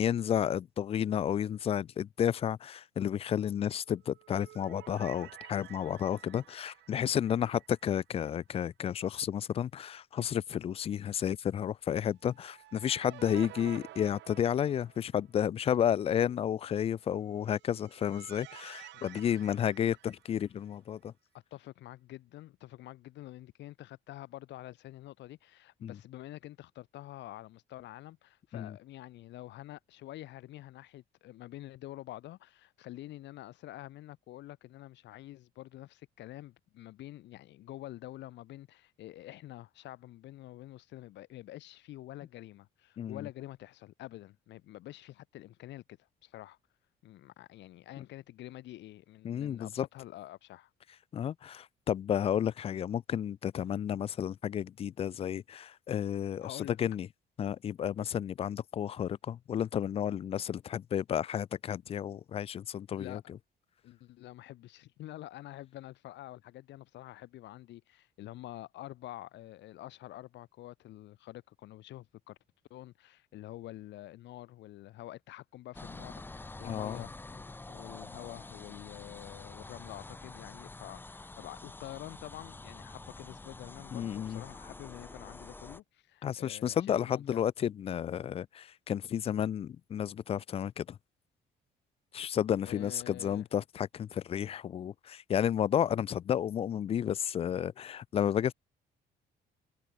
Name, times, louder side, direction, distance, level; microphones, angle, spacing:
voice 1, 0.0-21.1 25.8-26.0 28.5-28.8 43.0-43.3 49.2-49.9 51.1-57.1 57.4-63.2 76.6-77.0 83.9-84.4 86.2-91.0 92.1-98.5, left 9 dB, 35° left, 0.4 m, -32 dB
Synth Sparkle, 4.0-8.3 8.6-8.7 12.2-15.3 17.4-20.8, right 15 dB, 85° right, 2.2 m, -51 dB
voice 2, 21.5-46.0 46.2-46.6 47.0-50.7 53.5-53.7 56.4-56.8 62.9-63.2 63.8-72.4 72.7-87.4 92.6-93.5 97.5-97.6, left 15 dB, 85° left, 3.3 m, -47 dB
sound 1, 75.7-85.8, left 2 dB, 10° left, 2.0 m, -47 dB
cardioid pair, 165°, 18 cm